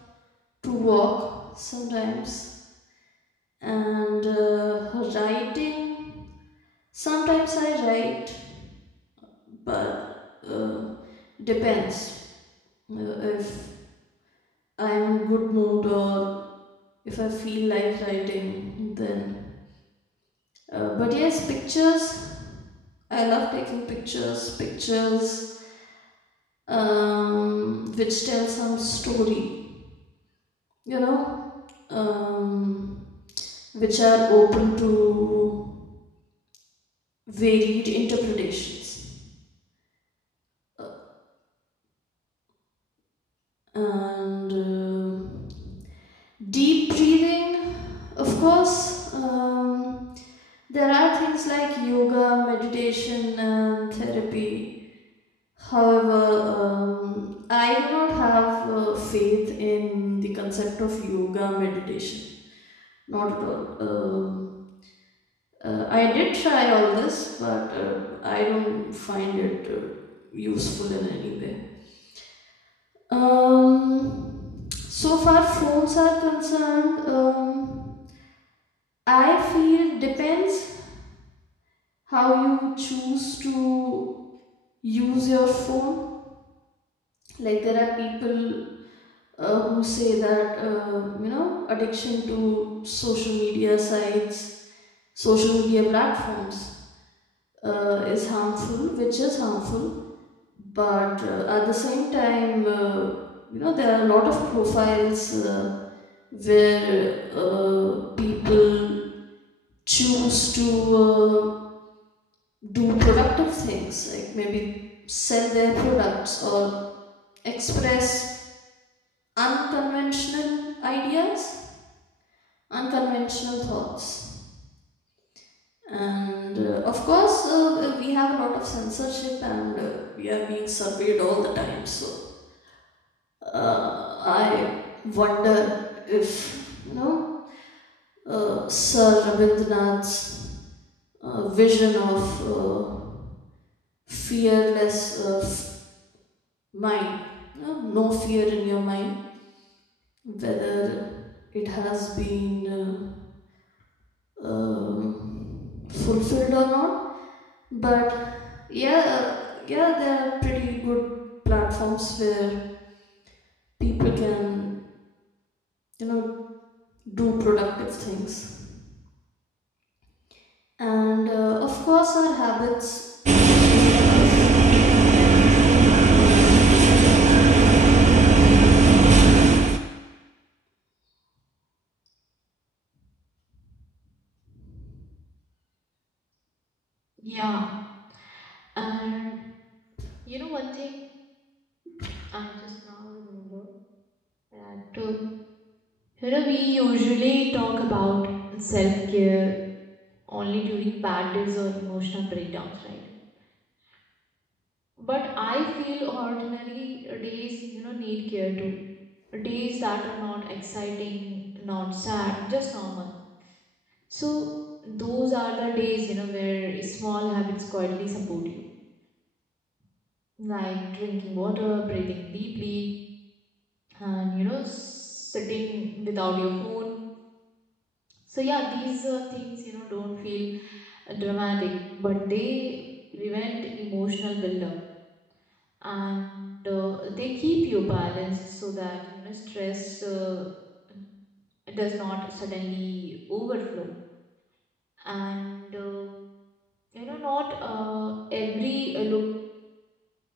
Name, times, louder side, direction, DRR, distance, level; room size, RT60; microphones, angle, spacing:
voice 1, 0.6-1.3 1.6-2.5 3.6-6.2 6.9-8.6 9.7-9.9 10.4-10.9 11.4-12.2 12.9-13.7 14.8-16.5 17.1-19.5 20.7-21.4 21.7-22.6 23.1-25.4 26.7-29.6 30.9-31.3 31.9-33.0 33.7-35.8 37.3-39.1 40.8-40.9 43.7-45.8 46.4-49.9 50.7-54.6 55.6-62.2 63.1-64.5 65.6-69.9 70.3-71.6 72.1-72.2 73.1-77.9 79.1-80.9 82.1-84.0 84.8-86.0 87.4-88.6 89.4-94.5 95.2-96.7 97.6-99.9 100.6-103.1 103.5-105.7 106.3-108.9 109.9-111.5 112.6-114.7 115.1-116.7 117.4-118.2 119.4-121.5 122.7-124.4 125.8-132.1 133.5-134.6 135.0-135.7 136.1-137.2 137.5-137.7 138.3-140.5 141.2-143.2 144.1-145.6 146.7-147.2 147.5-149.1 150.2-151.0 151.5-153.0 154.4-156.9 157.7-159.3 159.6-161.1 161.5-162.6 163.8-164.7 166.0-166.3 167.1-168.8 170.8-173.0 173.4-174.6 176.1-177.1 190.0-190.1 192.0-192.1, left 2 dB, 60° left, -3 dB, 2.4 m, -23 dB
sound 1, 173.3-179.8, right 3 dB, 40° right, 0.9 m, -15 dB
voice 2, 187.2-187.7 188.1-189.4 190.3-191.0 191.9-192.0 192.3-193.7 194.5-195.2 196.2-198.2 198.5-199.6 200.3-203.0 205.0-208.8 209.3-213.1 214.1-214.5 214.8-218.6 220.4-222.9 223.9-227.0 228.3-232.8 233.1-234.7 235.8-240.5 240.9-241.0 241.7-243.9 245.0-246.1 246.9-249.2, equal, 10° right, -3 dB, 3.9 m, -29 dB
8.5 x 7.3 x 7.6 m, 1.2 s
cardioid pair, 65°, 19 cm